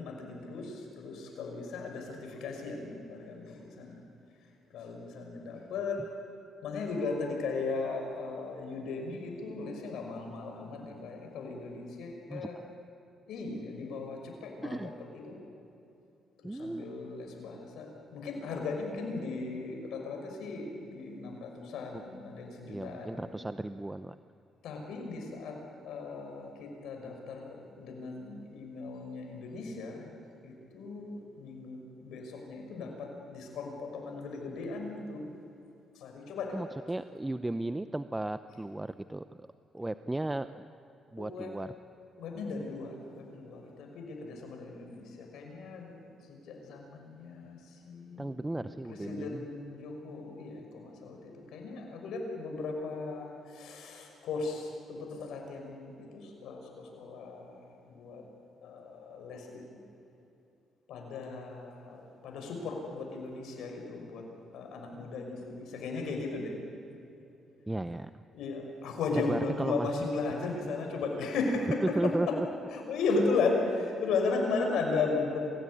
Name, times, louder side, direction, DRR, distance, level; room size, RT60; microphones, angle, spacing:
voice 1, 0.0-4.0 4.7-6.0 6.6-12.6 13.3-15.4 16.4-23.4 24.6-25.6 25.8-30.1 30.4-35.4 36.0-36.6 41.2-41.6 42.2-45.9 46.3-58.2 58.6-59.8 60.9-64.2 64.5-66.5 68.3-72.4 72.7-75.4, left 3 dB, 80° left, 2 dB, 6.0 m, -36 dB
voice 2, 12.3-12.7 14.6-14.9 16.4-16.9 22.7-24.2 36.5-39.5 39.7-40.6 41.1-41.7 48.2-49.4 67.7-68.1 69.3-69.9 71.8-72.5, right 2 dB, 15° right, 11 dB, 0.7 m, -35 dB
27.0 x 17.0 x 9.9 m, 2.8 s
cardioid pair, 90°, 0 cm